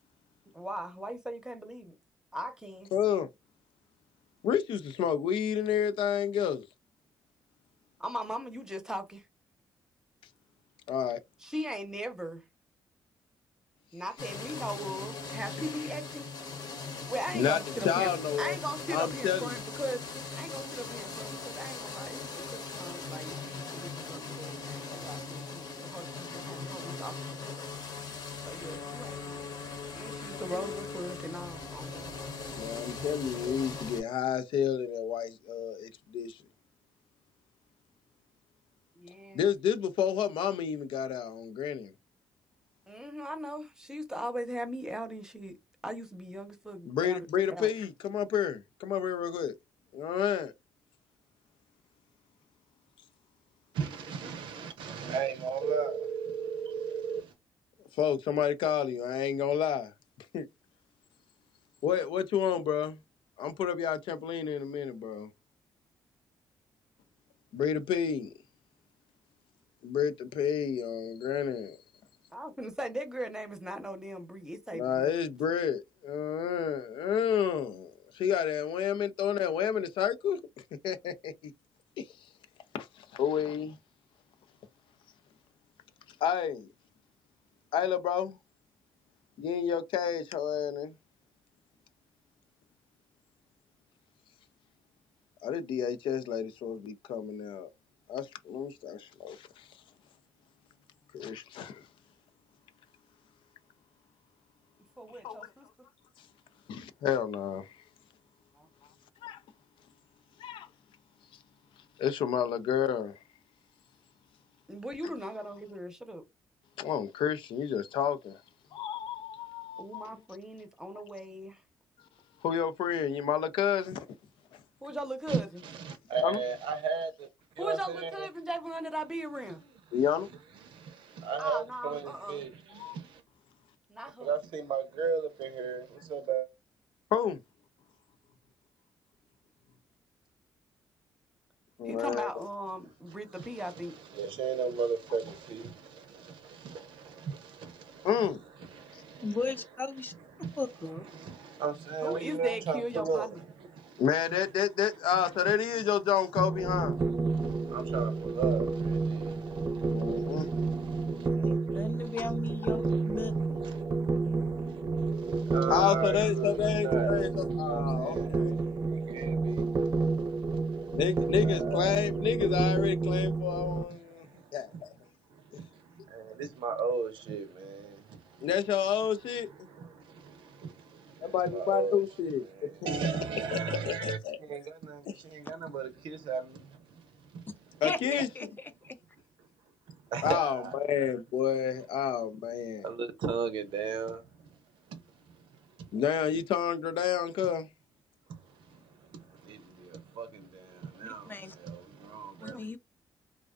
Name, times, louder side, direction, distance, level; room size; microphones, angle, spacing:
voice 1, 0.5-1.9 2.3-2.9 8.0-9.3 11.4-12.4 13.9-16.3 17.1-18.1 18.4-27.6 28.4-29.5 29.9-32.2 38.9-39.4 42.9-45.6 45.8-47.7 72.3-75.2 105.0-105.7 108.5-108.7 114.7-116.2 119.8-121.6 124.8-125.5 127.6-129.6 131.4-132.4 133.9-134.3 141.8-144.0 152.0-153.4 202.5-202.8, equal, 5° right, 0.7 m, -39 dB
voice 2, 2.9-3.3 4.4-6.7 10.9-11.2 17.3-17.6 17.8-18.6 18.9-19.6 30.5-30.7 32.6-36.4 39.3-41.9 46.9-49.5 49.9-50.5 58.0-59.9 60.3-60.5 61.8-63.0 63.4-65.3 67.5-68.3 69.8-71.8 74.7-80.4 80.8-81.3 82.0-82.1 82.7-83.8 86.2-86.7 87.7-88.4 89.4-90.9 95.4-97.7 98.1-99.7 101.1-101.8 105.2-105.5 106.7-107.7 109.2-109.4 110.4-110.7 112.0-113.2 116.8-118.4 118.7-120.1 122.4-124.1 126.2-126.4 129.9-130.3 132.8-133.0 137.1-137.4 141.8-142.3 148.0-148.4 148.9-149.0 154.0-156.9 159.9-160.5 162.2-162.3 165.7-168.5 170.9-174.3 174.5-174.9 178.4-179.5 181.2-182.4 183.5-184.4 185.1-185.2 187.8-188.3 190.2-192.9 195.9-197.7, left 9 dB, 80° left, 0.4 m, -30 dB
sound 1, 14.2-34.0, left 4 dB, 55° left, 0.9 m, -40 dB
voice 3, 53.7-57.3 125.3-127.3 127.6-128.3 130.0-130.1 130.6-133.2 134.2-136.5 143.4-148.3 148.6-149.4 150.4-150.6 151.1-153.5 153.7-154.0 154.3-154.4 155.8-155.9 157.0-162.2 162.7-163.1 163.6-171.0 171.4-171.9 173.9-174.8 175.3-178.5 179.5-182.0 182.5-187.5 189.9-190.8 192.8-194.6 194.9-195.7 198.3-202.8, right 5 dB, 80° right, 0.6 m, -36 dB
voice 4, 149.2-150.1 150.6-151.0 161.3-163.6 187.8-189.0 201.0-201.5 202.4-202.8, left 3 dB, 25° left, 0.5 m, -37 dB
sound 2, 156.4-173.8, right 4 dB, 35° right, 0.4 m, -30 dB
2.4 x 2.3 x 2.3 m
cardioid pair, 80°, 8 cm